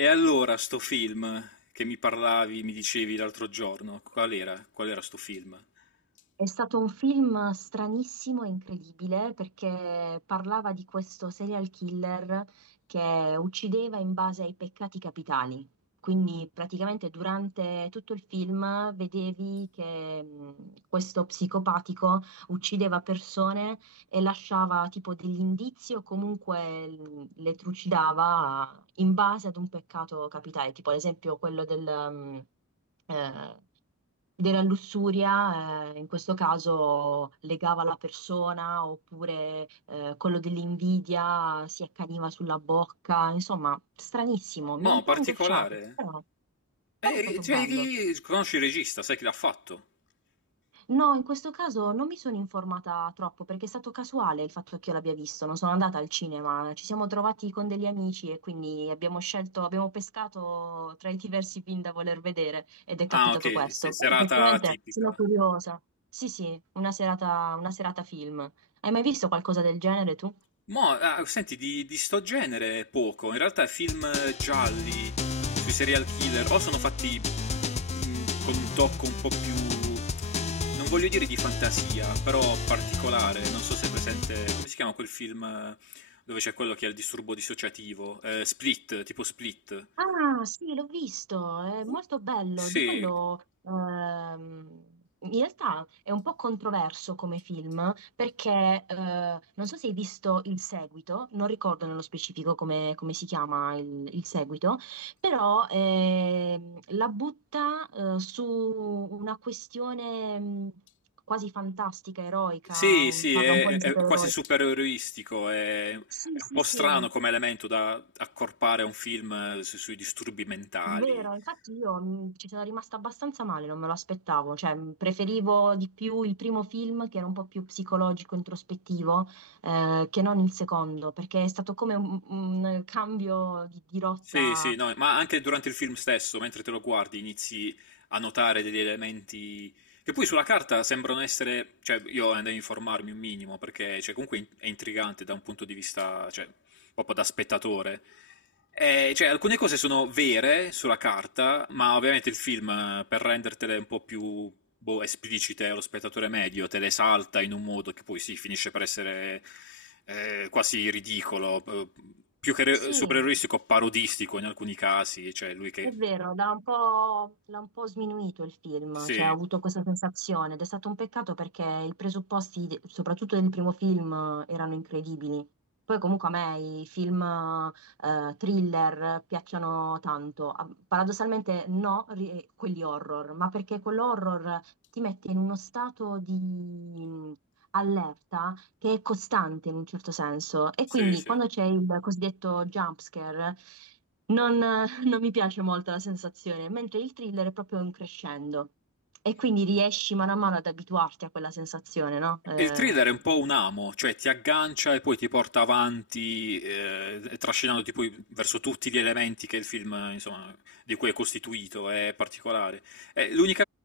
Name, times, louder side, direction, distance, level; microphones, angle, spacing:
voice 1, 0.0-5.6 44.8-45.9 47.0-49.8 63.1-64.6 65.0-65.1 70.7-75.1 75.6-80.0 80.7-89.9 91.9-92.0 92.6-93.1 112.7-116.0 116.4-121.2 134.3-137.8 138.1-139.7 140.1-146.5 147.0-148.3 148.8-154.5 154.8-162.2 162.4-165.9 169.0-169.3 191.0-191.2 202.6-213.6, left 4 dB, 55° left, 3.9 m, -28 dB
voice 2, 6.4-12.5 12.9-15.7 16.0-23.8 24.1-32.4 33.1-33.6 34.4-45.7 46.0-46.2 47.0-47.8 50.9-63.9 64.2-65.8 66.1-68.5 68.8-70.3 90.0-93.4 93.6-94.8 95.2-110.7 111.3-114.3 116.3-117.1 120.9-134.7 162.9-163.2 165.8-175.5 175.9-184.6 185.0-187.4 187.7-193.9 194.3-198.7 199.2-202.9, right 4 dB, 80° right, 0.8 m, -29 dB
sound 1, 73.9-84.7, left 4 dB, 30° left, 0.5 m, -31 dB
head